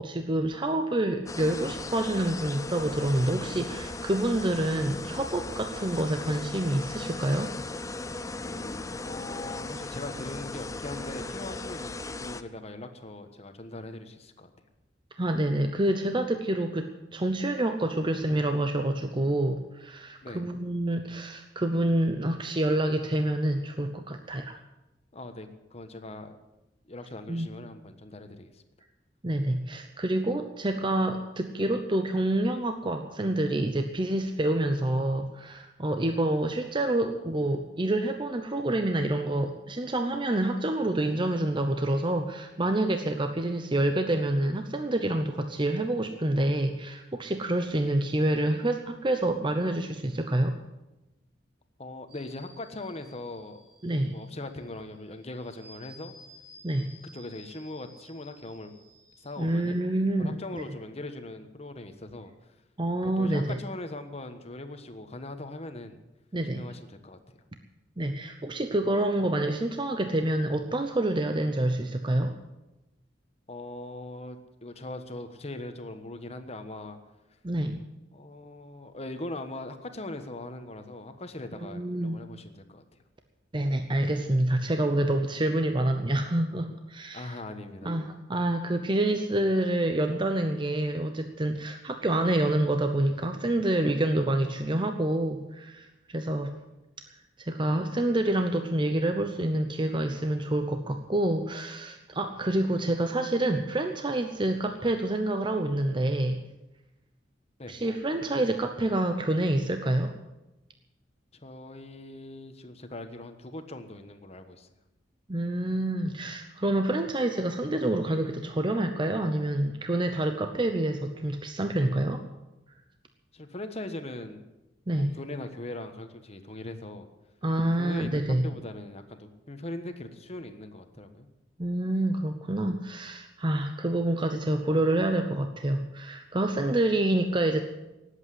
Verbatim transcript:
지금 사업을 열고 싶어 하시는 분이 있다고 들었는데 혹시 그분들은 협업 같은 것에 관심이 있으실까요? 어, 사실 제가 들은 게 없긴 한데 필요하신 분들에다가 연락처 제가 전달해 드릴 수 있을 것 같아요. 아 네네. 그 제가 듣기로 그 정치외교학과 조교쌤이라고 하셔 가지고 네. 그분 그분 혹시 연락이 되면은 좋을 것 같아요. 아, 네. 그건 제가 연락처 남겨주시면 음. 한번 전달해 드리겠습니다. 네네. 그리고 제가 듣기로 또 경영학과 학생들이 이제 비즈니스 배우면서 어 이거 실제로 뭐 일을 해보는 프로그램이나 이런 거 신청하면은 학점으로도 인정해 준다고 들어서 만약에 제가 비즈니스 열게 되면은 학생들이랑도 같이 일해보고 싶은데 혹시 그럴 수 있는 기회를 회- 학교에서 마련해 주실 수 있을까요? 어, 네. 이제 학과 차원에서 뭐 네, 업체 같은 거랑 연- 연계가 과정을 해서 네. 그쪽에서 이제 실무, 실무나 경험을 쌓아오면은 그걸 음, 학점으로 좀 네. 연결해주는 프로그램이 있어서 그것도 어, 이제 학과 네네. 차원에서 한번 조율해보시고 가능하다고 하면은 네네. 진행하시면 될 것 같아요. 네. 혹시 그런 거 만약에 신청하게 되면 어떤 서류 내야 되는지 알 수 있을까요? 어, 이거 저, 저 구체적으로 모르긴 한데 아마 네. 어, 예, 이거는 아마 학과 차원에서 하는 거라서 학과실에다가 연락을 음, 해보시면 될 것 같아요. 네네, 알겠습니다. 제가 오늘 너무 질문이 많았네요. 아, 아닙니다. 아, 아, 그 비즈니스를 연다는 게 어쨌든 학교 안에 여는 거다 보니까 학생들 의견도 많이 중요하고, 그래서 제가 학생들이랑도 좀 얘기를 해볼 수 있는 기회가 있으면 좋을 것 같고, 아, 그리고 제가 사실은 프랜차이즈 카페도 생각을 하고 있는데, 네. 혹시 프랜차이즈 카페가 교내에 있을까요? 저희 지금 제가 알기로 한 두 곳 정도 있는 걸로 알고 있어요. 음, 그러면 프랜차이즈가 상대적으로 가격이 더 저렴할까요? 아니면 교내 다른 카페에 비해서 좀 더 비싼 편일까요? 사실 프랜차이즈는 뭐 네. 교내나 교회랑 가격 정책이 동일해서 교내에 아, 있는 네네. 카페보다는 약간 더 높은 편인데 그래도 수요는 있는 것 같더라고요. 음, 그렇구나. 아, 그 부분까지 제가 고려를 해야 될 것 같아요. 그 학생들이니까 이제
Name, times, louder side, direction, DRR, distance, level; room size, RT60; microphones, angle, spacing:
voice 1, 0.0-7.5 15.2-24.6 27.3-27.5 29.2-50.6 53.8-54.1 56.6-56.9 59.4-60.4 62.8-63.6 66.3-66.6 68.0-72.3 77.4-77.8 81.6-82.2 83.5-87.4 87.8-96.5 97.4-106.4 107.7-110.1 115.3-122.2 124.9-125.2 127.4-128.4 131.6-137.6, right 1 dB, 25° right, 6 dB, 0.8 m, -27 dB
sound 1, 1.3-12.4, left 2 dB, 20° left, 0.6 m, -37 dB
voice 2, 9.0-14.5 20.2-20.5 25.1-26.4 26.8-28.6 51.8-53.6 54.1-56.1 57.1-58.7 59.2-59.8 60.2-62.3 63.0-66.0 66.5-67.4 73.5-77.0 78.1-82.8 87.1-87.9 107.6-107.7 111.3-114.7 123.3-124.4 124.9-127.1 127.8-131.3, left 2 dB, 35° left, 8 dB, 1.3 m, -40 dB
sound 2, 52.1-59.8, left 1 dB, 55° right, 6.1 m, -55 dB
18.5 x 8.2 x 8.3 m, 1.0 s
head